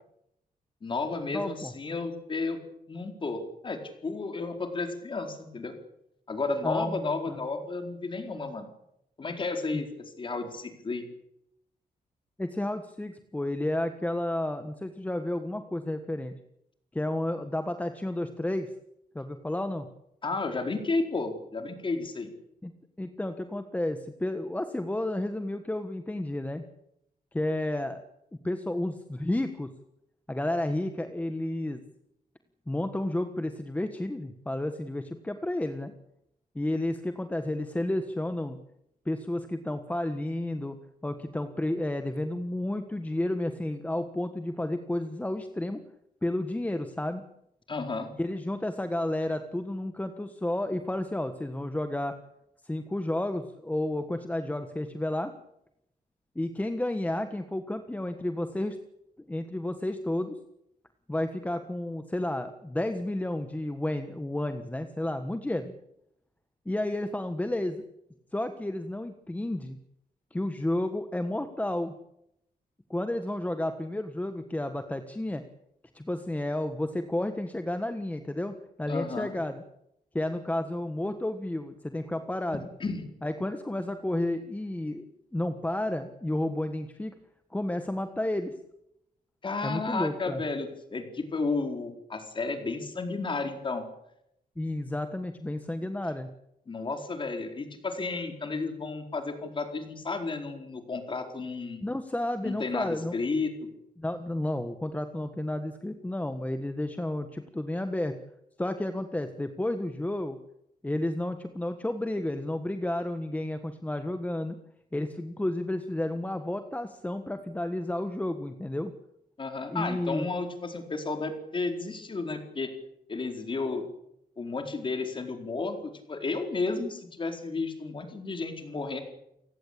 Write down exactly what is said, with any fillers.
Nova mesmo Não, pô. assim, eu, eu não tô. É, tipo, eu amo três crianças, entendeu? Agora, Ah, nova, nova, tá. nova, eu não vi nenhuma, mano. Como é que é essa aí, esse Round Six aí? Esse Round Six, pô, ele é aquela. Não sei se tu já viu alguma coisa referente. Que é um da Batatinha um, dois, três. Já ouviu falar ou não? Ah, eu já brinquei, pô. Já brinquei disso aí. Então, o que acontece? Pe- Assim, eu vou resumir o que eu entendi, né? Que é o pessoal, os ricos, a galera rica, eles montam um jogo para eles se divertirem. Falou assim, divertir porque é para eles, né? E eles, o que acontece? Eles selecionam pessoas que estão falindo ou que estão pre- é, devendo muito dinheiro, mesmo assim, ao ponto de fazer coisas ao extremo pelo dinheiro, sabe? Aham. E eles juntam essa galera tudo num canto só e falam assim, ó, vocês vão jogar cinco jogos ou a quantidade de jogos que eles tiver lá. E quem ganhar, quem for o campeão entre vocês, entre vocês todos, vai ficar com, sei lá, dez milhões de wen- yuans, né? Sei lá, muito dinheiro. E aí eles falam, beleza. Só que eles não entendem que o jogo é mortal. Quando eles vão jogar o primeiro jogo, que é a batatinha, que tipo assim, é o- você corre e tem que chegar na linha, entendeu? Na linha de Aham. chegada. Que é, no caso, morto ou vivo. Você tem que ficar parado. Aí quando eles começam a correr e não para, e o robô identifica, começa a matar eles. É muito louco, Caraca, cara. velho. É tipo, o, a série é bem sanguinária, então. E exatamente, bem sanguinária. Nossa, velho. E tipo assim, quando eles vão fazer o contrato, eles não sabem, né? No, no contrato não, Não sabe, não não tem nada faz. Não, escrito. não, não, o contrato não tem nada escrito, não. Mas eles deixam, tipo, tudo em aberto. Só que acontece, depois do jogo, eles não, tipo, não te obrigam. Eles não obrigaram ninguém a continuar jogando. Eles, inclusive, eles fizeram uma votação para finalizar o jogo, entendeu? Aham. Ah, E então, tipo assim, o pessoal deve ter desistido, né? Porque eles viu um monte deles sendo morto. Tipo, eu mesmo, se tivesse visto um monte de gente morrendo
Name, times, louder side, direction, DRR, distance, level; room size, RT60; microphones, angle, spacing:
voice 1, 0.8-2.6 2.9-5.7 6.3-8.7 9.2-9.9 10.2-11.1 20.2-22.3 47.7-48.2 78.9-79.4 82.5-83.1 89.4-93.9 96.7-101.8 102.4-103.7 119.4-122.7 123.1-123.8 124.4-129.0, left 3 dB, 30° left, 6 dB, 4.4 m, -32 dB
voice 2, 1.3-1.7 6.6-7.0 7.3-7.4 9.7-9.8 12.4-16.3 16.9-18.7 19.1-19.9 22.6-22.7 23.0-26.7 27.3-28.0 28.4-29.7 30.3-31.8 32.7-35.9 36.5-38.6 39.0-40.8 41.0-45.8 46.2-47.2 48.2-52.2 52.6-55.3 56.3-58.8 59.3-60.4 61.1-65.7 66.6-67.8 68.3-69.8 70.3-71.9 72.9-75.4 75.9-79.6 80.1-82.7 83.2-85.0 85.3-87.2 87.5-88.5 89.6-90.4 94.6-96.3 101.8-103.1 104.0-108.1 108.6-110.4 110.8-114.6 114.9-118.9 119.7-120.3, left 1 dB, 10° left, 8 dB, 1.4 m, -31 dB
29.5 x 17.0 x 8.7 m, 0.80 s
wide cardioid pair, 155°, 16 cm